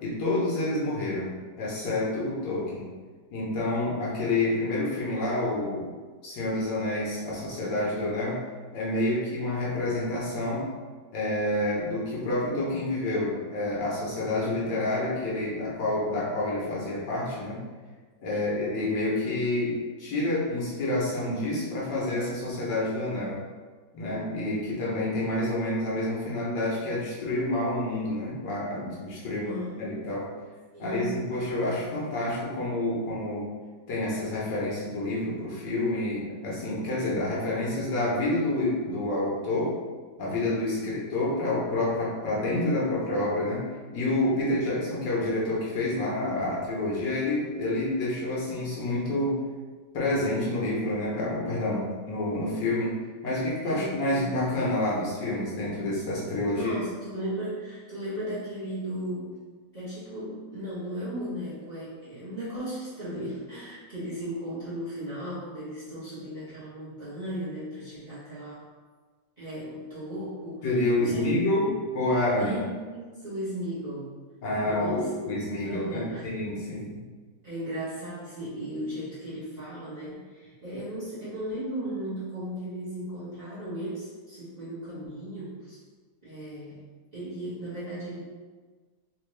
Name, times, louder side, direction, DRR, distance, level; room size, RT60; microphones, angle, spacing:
voice 1, 0.0-2.9 3.3-5.9 6.2-8.4 8.7-10.7 11.1-17.6 18.2-23.4 23.9-30.3 30.8-33.5 33.9-39.7 40.2-43.6 43.9-49.4 49.9-53.0 53.2-56.7 70.6-72.6 74.4-77.0, left 1 dB, 70° left, -6 dB, 1.4 m, -28 dB
voice 2, 29.2-29.8 30.7-31.3 53.6-54.3 56.5-59.3 59.7-68.6 69.4-70.7 71.0-71.3 72.4-72.6 72.9-74.2 74.6-75.1 75.6-76.3 77.4-85.8 86.2-86.8 87.1-88.2, right 1 dB, 25° right, -12 dB, 1.3 m, -36 dB
3.6 x 2.9 x 3.1 m, 1.4 s
omnidirectional pair, 2.0 m